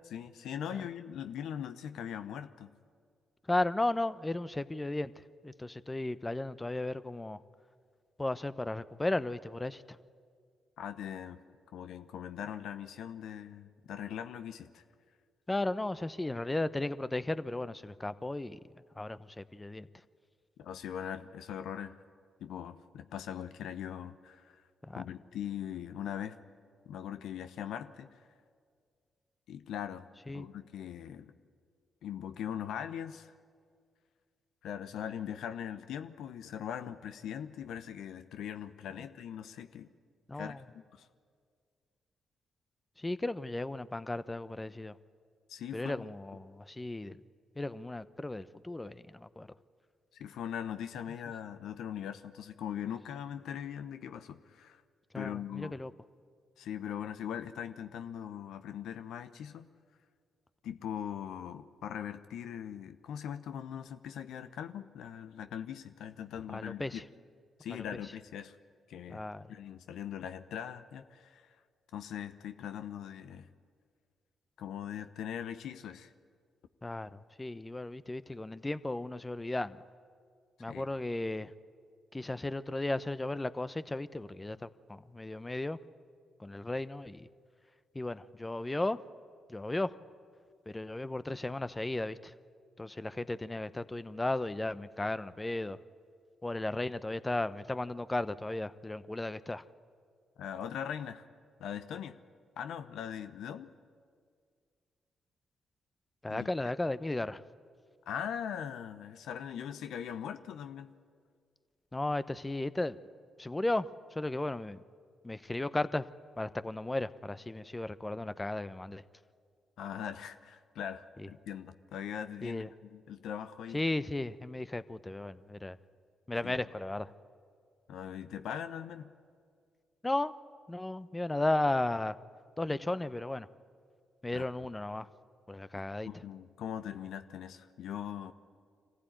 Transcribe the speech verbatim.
Sí, sí, no, yo vi, vi en las noticias que había muerto. Claro, no, no, era un cepillo de dientes. Entonces estoy playando todavía a ver cómo puedo hacer para recuperarlo, ¿viste? Por ahí está. Ah, te, como que encomendaron la misión de, de arreglar lo que hiciste. Claro, no, o sea, sí, en realidad tenía que protegerlo, pero bueno, se me escapó y ahora es un cepillo de dientes. No, sí, bueno, esos errores, tipo, les pasa a cualquiera. Yo Claro, convertí una vez, me acuerdo que viajé a Marte y claro, me sí, acuerdo que invoqué unos aliens. Claro, esos aliens viajaron en el tiempo y se robaron un presidente y parece que destruyeron un planeta y no sé qué carajo no. pasó. Sí, creo que me llegó una pancarta, algo parecido. Sí, Pero fue, era como así, del- era como una, creo que del futuro venía, no me acuerdo. sí, fue una noticia media de otro universo, entonces como que nunca me enteré bien de qué pasó. Pero Claro, mira qué loco. sí, pero bueno, es igual estaba intentando aprender más hechizos, tipo para revertir, ¿cómo se llama esto cuando uno se empieza a quedar calvo? La, la calvicie, estaba intentando Alopecia, revertir. Sí, la alopecia. alopecia, eso, que Claro. vienen saliendo las entradas, ¿ya? Entonces estoy tratando de, como de obtener el hechizo ese. Claro, sí, igual, viste, viste, con el tiempo uno se va olvidando. Me Sí, acuerdo que quise hacer otro día hacer llover la cosecha, viste, porque ya está como medio medio con el reino y, y bueno, llovió, llovió, pero llovió por tres semanas seguidas, viste. Entonces la gente tenía que estar todo inundado y ya me cagaron a pedo. Pobre la reina todavía está, me está mandando cartas todavía de lo enculada que está. ah, otra reina, la de Estonia. Ah, no, la de, ¿de dónde? La de acá, la de acá, de Midgar. Ah, esa reina, yo pensé que había muerto también. No, esta sí, esta se murió, solo que bueno, me, me escribió cartas para hasta cuando muera, para así me sigo recordando la cagada que me mandé. Ah, dale, claro, Y, entiendo. Todavía te tiene y el trabajo ahí. sí, sí, es mi hija de puta, pero bueno, era, me la Sí. merezco, la verdad. No, ¿y te pagan al menos? No, no, me iban a dar dos lechones, pero bueno, me Ah, dieron uno nomás, por la cagadita. ¿cómo, cómo terminaste en eso? Yo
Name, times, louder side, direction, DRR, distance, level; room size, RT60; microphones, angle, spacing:
voice 1, 0.1-2.7 10.8-11.4 11.7-14.8 20.6-22.0 22.4-24.6 24.9-26.4 26.9-28.2 29.5-30.1 30.3-31.4 32.0-33.3 34.6-39.9 40.3-40.6 40.9-41.1 45.5-46.1 50.1-54.8 55.1-55.8 56.6-59.7 60.6-67.0 67.6-68.5 68.9-69.2 69.5-71.5 71.9-73.5 74.6-76.1 80.7-80.8 100.4-101.2 101.6-102.2 102.6-103.7 106.3-106.5 108.1-110.9 119.8-123.8 126.4-126.5 127.9-129.1 134.3-134.4 136.1-138.3, left 9 dB, 70° left, 11 dB, 0.8 m, -41 dB
voice 2, 3.5-7.4 8.2-10.0 15.5-18.6 18.9-19.9 24.8-25.1 30.3-30.5 39.0-39.1 40.3-40.6 43.0-45.0 45.7-47.2 47.6-49.5 55.1-55.9 66.5-67.0 67.7-67.8 69.1-69.5 76.8-79.8 80.6-81.5 82.1-85.8 86.4-87.3 87.9-89.0 89.5-89.9 90.7-92.3 92.8-95.8 96.4-99.6 106.2-107.4 111.9-113.0 113.4-114.8 115.2-116.1 116.4-119.0 121.2-121.3 122.4-122.7 123.7-125.8 126.3-127.1 130.0-130.3 130.7-132.2 132.6-133.5 134.2-135.1 135.5-136.1, left 2 dB, 20° left, 14 dB, 0.9 m, -35 dB
23.5 x 15.0 x 9.1 m, 2.1 s
hypercardioid pair, 45°, 0 cm